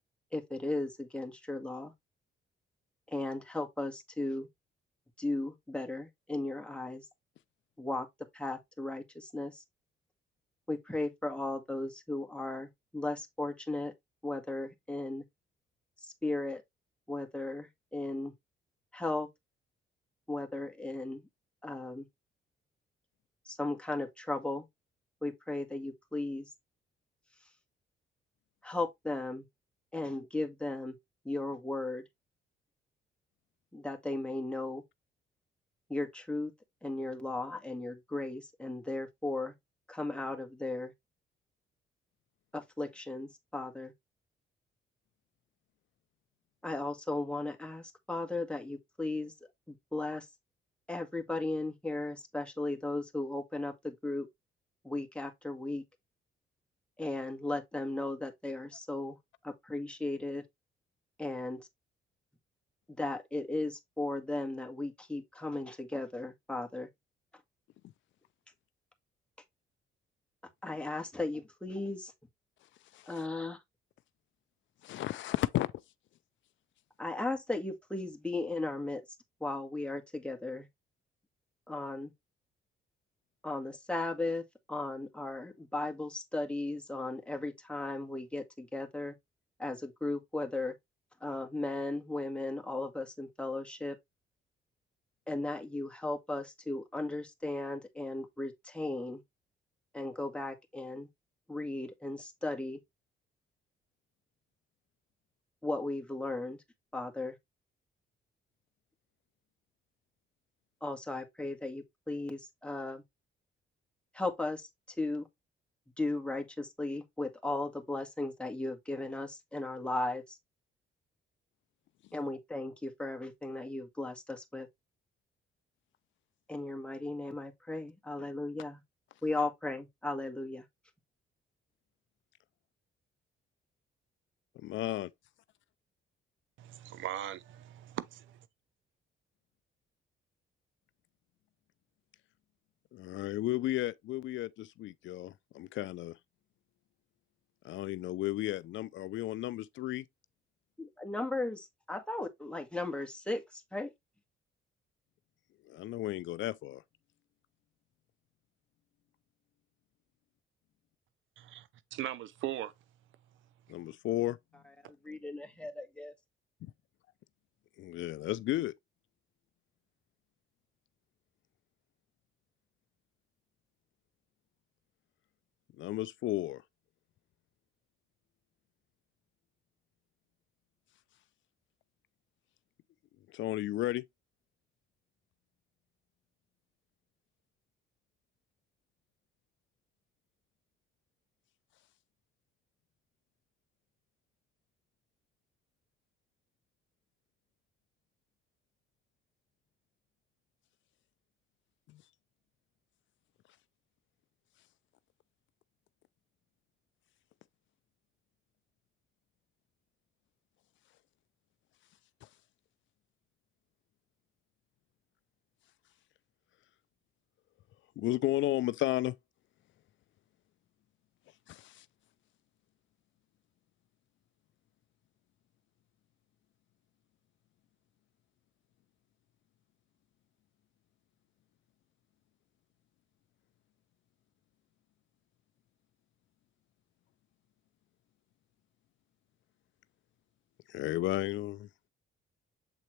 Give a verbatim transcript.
if it is against your law, and help us to do better in your eyes, walk the path to righteousness. We pray for all those who are less fortunate, whether in spirit, whether in health, whether in um, some kind of trouble. We pray that you please help them and give them your word, that they may know your truth and your law and your grace, and therefore come out of their afflictions, Father. I also want to ask, Father, that you please bless everybody in here, especially those who open up the group week after week, and let them know that they are so appreciated and that it is for them that we keep coming together, Father. I ask that you please uh, I ask that you please be in our midst while we are together on on the Sabbath, on our Bible studies, on every time we get together as a group, whether uh, men, women, all of us in fellowship, and that you help us to understand and retain and go back and read and study what we've learned, Father. Also, I pray that you please uh, help us to do righteously with all the blessings that you have given us in our lives. And we thank you for everything that you've blessed us with. In your mighty name I pray. Alleluia. We all pray. Alleluia. Come on. Come on. All right, where we at? Where we at this week, y'all? I'm kind of, I don't even know where we at. Num- are we on numbers three? Numbers, I thought like number six, right? I know we ain't go that far. It's numbers four. Numbers four. All right, I'm reading ahead, I guess. Yeah, that's good. Numbers four. Tony, you ready? What's going on, Mathana? Everybody on?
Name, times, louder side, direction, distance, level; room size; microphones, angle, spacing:
voice 1, 0.3-1.9 3.1-4.5 5.2-7.0 7.8-8.1 8.3-9.6 10.7-13.9 14.2-15.2 16.0-16.6 17.1-18.3 18.9-19.3 20.3-21.3 21.6-22.1 23.5-24.7 25.2-26.5 28.6-29.5 29.9-31.0 31.3-32.0 33.7-34.8 35.9-36.5 36.8-39.5 39.9-40.9 42.5-43.9 46.6-49.3 49.7-50.3 50.9-54.3 54.8-55.8 57.0-59.2 59.4-60.4 61.2-61.7 63.0-66.9 70.6-72.1 73.1-73.6 77.0-79.0 79.4-80.7 81.7-82.1 83.4-89.1 89.6-90.8 91.2-94.0 95.3-99.2 99.9-101.1 101.5-102.8 105.6-106.6 106.9-107.4 110.8-113.0 114.1-114.7 115.0-115.3 116.0-120.4 122.1-124.7 126.5-128.8 129.2-130.6 150.8-153.9 165.0-166.1, left 2 dB, 5° left, 1.8 m, -36 dB
voice 2, 72.9-73.2 74.8-75.7 134.6-135.1 142.9-146.2 147.6-150.0 155.6-156.8 163.7-164.4 166.6-166.7 167.8-168.7 175.8-176.6 183.3-184.0 201.9-202.0 218.0-219.2 221.5-221.9 240.7-241.7, left 15 dB, 70° left, 0.4 m, -33 dB
voice 3, 136.6-138.5 161.4-162.7, right 13 dB, 75° right, 0.6 m, -39 dB
7.8 x 3.9 x 3.2 m
cardioid pair, 90°, 20 cm